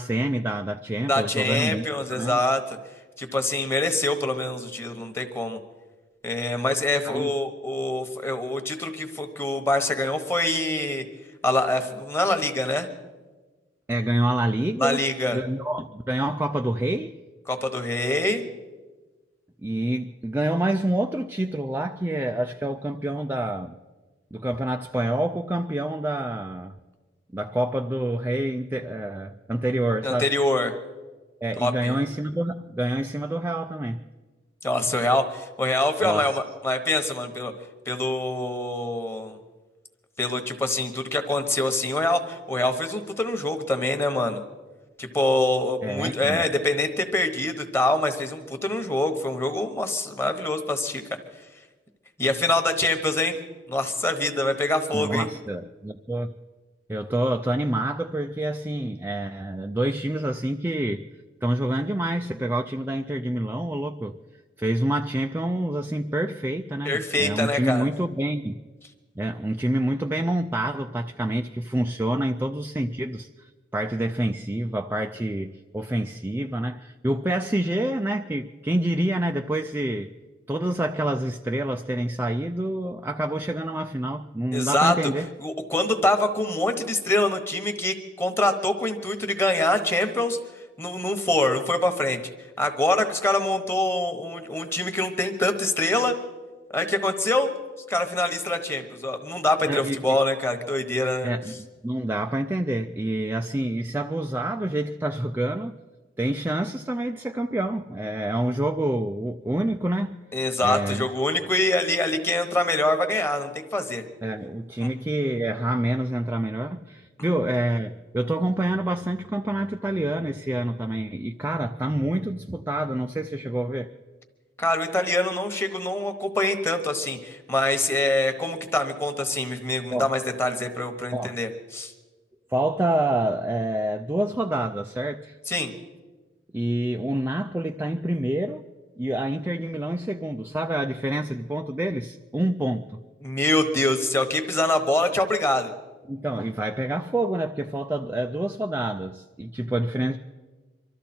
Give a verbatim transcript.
C M, da, da Da Champions, jogando muito, Champions, né? exato. Tipo assim, mereceu pelo menos o título, não tem como. É, mas é, o, Aí, o, é, o título que, foi, que o Barça ganhou foi. A La- é, não é La Liga, né? é, ganhou a La La Liga, Liga, ganhou, ganhou a Copa do Rei Copa do Rei. e ganhou mais um outro título lá, que é, acho que é o campeão da, do Campeonato Espanhol com o campeão da, da Copa do Rei inte- é, anterior, sabe? Anterior. É, e Top. ganhou em cima do, ganhou em cima do Real também. Nossa, o Real, o Real, foi- mas, Nossa. mas pensa, mano, pelo, pelo, pelo, tipo assim, tudo que aconteceu assim, o Real, o Real fez um puta no jogo também, né, mano? Tipo, É, muito, é, então. independente de ter perdido e tal, mas fez um puta no jogo, foi um jogo, nossa, maravilhoso pra assistir, cara. E a final da Champions, hein? Nossa vida, vai pegar fogo, hein? Nossa, eu tô, eu tô, eu tô animado porque, assim, é, dois times, assim, que estão jogando demais. Você pegar o time da Inter de Milão, ô louco, fez uma Champions, assim, perfeita, né? É Perfeita, um né, time cara? muito bem, é um time muito bem montado, taticamente, que funciona em todos os sentidos. Parte defensiva, parte ofensiva, né? E o P S G, né, que quem diria, né, depois de todas aquelas estrelas terem saído, acabou chegando a uma final. Não dá para Exato. entender. O- Quando tava com um monte de estrela no time que contratou com o intuito de ganhar a Champions, não, não for, não foi pra frente. Agora que os caras montou um, um time que não tem tanta estrela, aí o que aconteceu? Os caras finalistas da Champions. Ó. Não dá pra entender É, o e- futebol, né, e- cara? Que doideira, né? é, não dá para entender. E assim, e se abusar do jeito que tá jogando, tem chances também de ser campeão. É, é um jogo ú- único, né? Exato, É, jogo único e ali, ali quem entrar melhor vai ganhar, não tem o que fazer. é, o time que errar menos entrar melhor. Viu? É, eu tô acompanhando bastante o campeonato italiano esse ano também. E, cara, tá muito disputado. Não sei se você chegou a ver. Cara, o italiano não chego, não acompanhei tanto assim, mas é, como que tá? Me conta assim, me, me- me dá mais Ó, detalhes aí pra eu, pra eu ó, entender. falta é, duas rodadas, certo? Sim. E o Napoli tá em primeiro e a Inter de Milão em segundo. Sabe a diferença de ponto deles? Um ponto. Meu Deus do céu, quem pisar na bola, tchau, obrigado. Então, e vai pegar fogo, né? Porque falta é, duas rodadas. E, tipo, a diferença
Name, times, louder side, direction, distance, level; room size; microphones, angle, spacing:
voice 1, 0.0-2.4 7.0-7.3 13.9-15.0 15.3-17.2 19.6-23.8 24.3-26.8 27.3-30.3 31.4-34.0 36.0-36.3 45.8-46.5 54.9-56.3 56.9-61.0 61.4-64.1 64.6-68.6 69.2-80.1 80.5-85.3 99.7-100.2 101.2-101.5 101.8-105.7 106.2-110.2 110.6-111.0 114.2-123.9 129.9-130.1 131.1-131.4 132.5-135.4 136.5-138.7 139.0-143.0 146.1-150.2, right 1 dB, 10° right, 0.4 m, -27 dB
voice 2, 1.0-2.8 3.2-5.6 6.2-11.0 11.4-12.9 14.8-15.4 17.5-18.4 30.0-30.7 31.6-31.9 34.6-37.5 37.9-39.4 40.2-44.4 45.0-51.2 52.2-53.4 53.7-55.3 66.8-67.9 84.5-85.1 85.4-90.4 90.8-92.2 92.6-96.1 96.7-97.5 97.9-101.3 110.3-114.0 114.8-114.9 124.6-131.9 135.5-135.7 143.2-145.7, left 2 dB, 15° left, 1.2 m, -25 dB
24.0 x 13.5 x 4.4 m
head